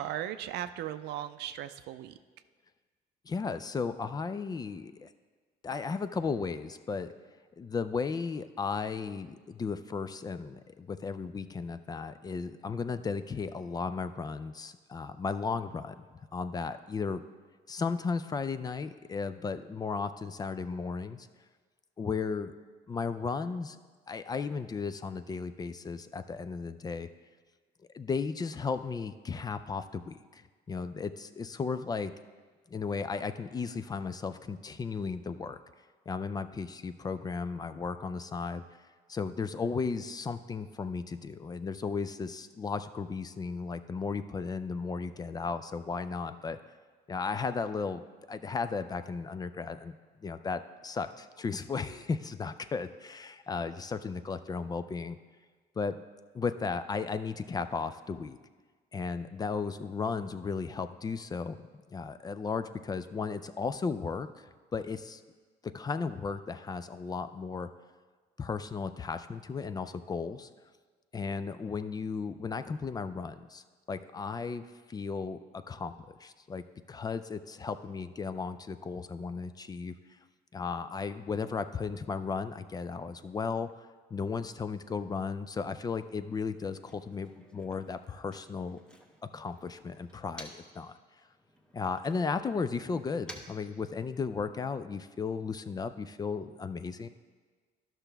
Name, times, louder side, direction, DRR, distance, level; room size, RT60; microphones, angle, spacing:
voice 1, 0.0-2.2, right 12 dB, 80° right, 12 dB, 0.4 m, -37 dB
voice 2, 3.3-5.1 5.6-7.1 7.6-16.0 16.3-17.2 17.7-21.3 22.0-22.5 22.9-23.8 24.1-27.1 27.9-32.1 32.7-35.6 36.1-38.6 39.1-46.6 47.1-48.0 48.3-49.9 50.2-55.2 55.8-56.0 56.3-58.4 58.9-61.6 61.9-65.2 65.6-67.7 68.4-70.5 71.1-74.6 74.9-79.9 80.5-83.7 84.1-88.8 89.3-91.0 91.7-97.1, left 5 dB, 25° left, 12 dB, 0.3 m, -35 dB
Motor vehicle (road), 86.4-90.9 91.2-94.4, equal, 5° left, 1.0 m, -54 dB
12.0 x 6.0 x 3.4 m, 1.4 s
cardioid pair, 110°, 17 cm